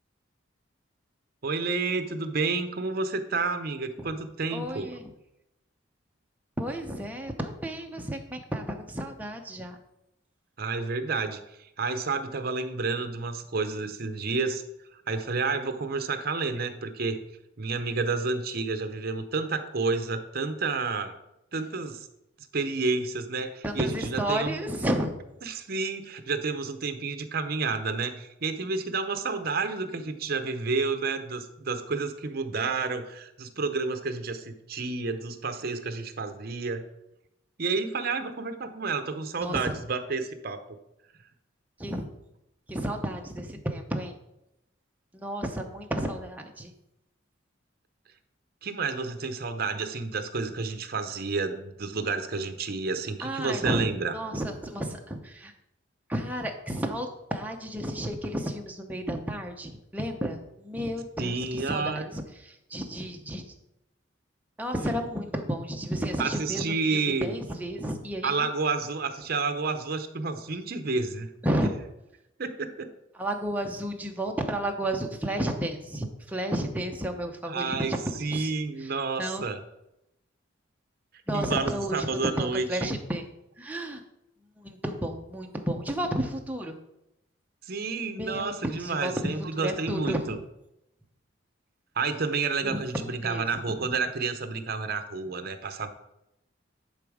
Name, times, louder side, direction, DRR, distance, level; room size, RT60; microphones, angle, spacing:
voice 1, 1.4-4.9 10.6-14.6 15.1-17.2 17.6-21.2 21.5-22.1 22.5-24.6 25.4-36.8 37.6-40.7 48.6-54.1 61.2-62.1 66.2-67.3 68.2-71.3 72.4-72.9 77.5-77.9 78.2-79.6 81.3-82.9 87.6-90.4 92.0-95.9, right 4 dB, 50° right, 9 dB, 0.7 m, -30 dB
voice 2, 4.5-5.1 6.6-9.8 23.6-25.1 39.4-39.8 41.8-42.1 42.7-44.1 45.1-46.7 53.2-55.5 56.1-63.5 64.6-68.5 71.4-71.7 73.1-78.5 78.8-78.9 79.2-79.5 81.3-83.3 83.6-84.0 84.6-86.8 88.1-90.4 92.6-93.9, right 1 dB, 10° right, 2 dB, 0.7 m, -32 dB
10.5 x 3.9 x 4.9 m, 0.87 s
head